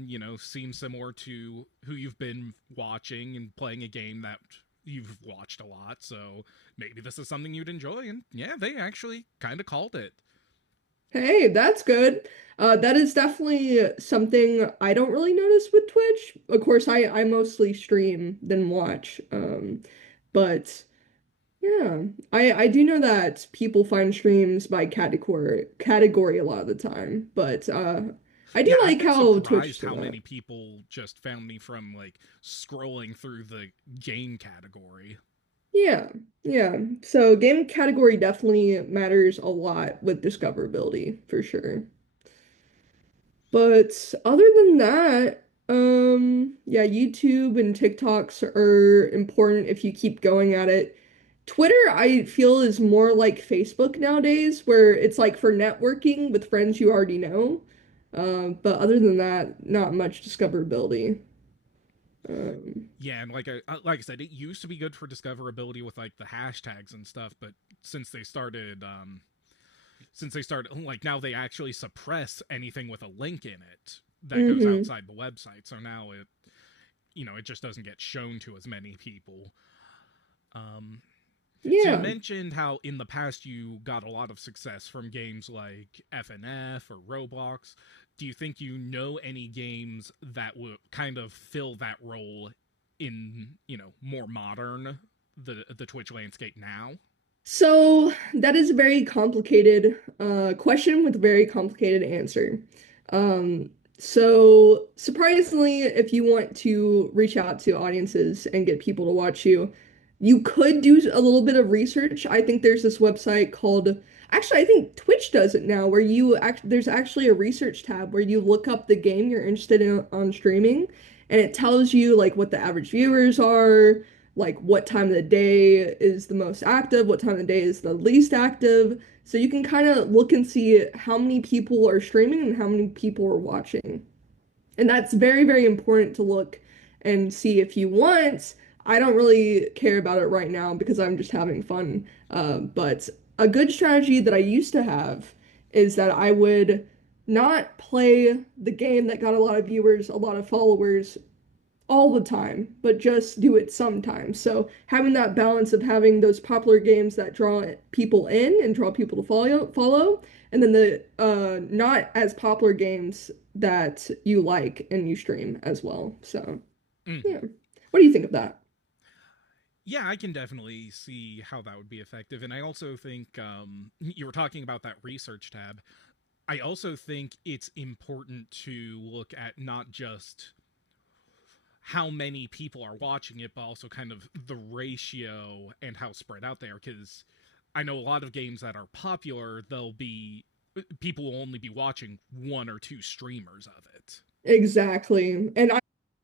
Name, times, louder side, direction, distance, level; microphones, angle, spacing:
voice 1, 0.0-10.1 28.5-35.2 62.3-62.6 63.0-67.5 67.8-69.2 69.7-76.3 76.5-76.9 77.2-80.1 80.5-81.0 81.6-92.5 93.0-95.1 95.4-97.0 167.1-167.4 169.0-169.3 169.9-176.1 176.5-180.5 181.8-187.2 187.7-190.4 190.8-194.2, left 3 dB, 80° left, 7.3 m, -37 dB
voice 2, 11.1-20.1 20.3-20.8 21.6-28.1 28.5-29.6 30.0-30.1 35.7-36.1 36.4-41.9 43.5-45.4 45.7-50.9 51.5-57.6 58.1-61.2 62.3-62.8 74.3-74.9 81.6-82.1 97.5-102.6 103.1-103.7 104.0-109.7 110.2-124.1 124.4-129.0 129.3-134.0 134.8-136.5 137.0-138.5 138.9-143.1 143.4-145.3 145.7-146.8 147.3-151.2 151.9-160.2 160.5-166.6 167.2-167.4 167.9-168.5 194.5-195.8, right 4 dB, 40° right, 0.3 m, -20 dB
head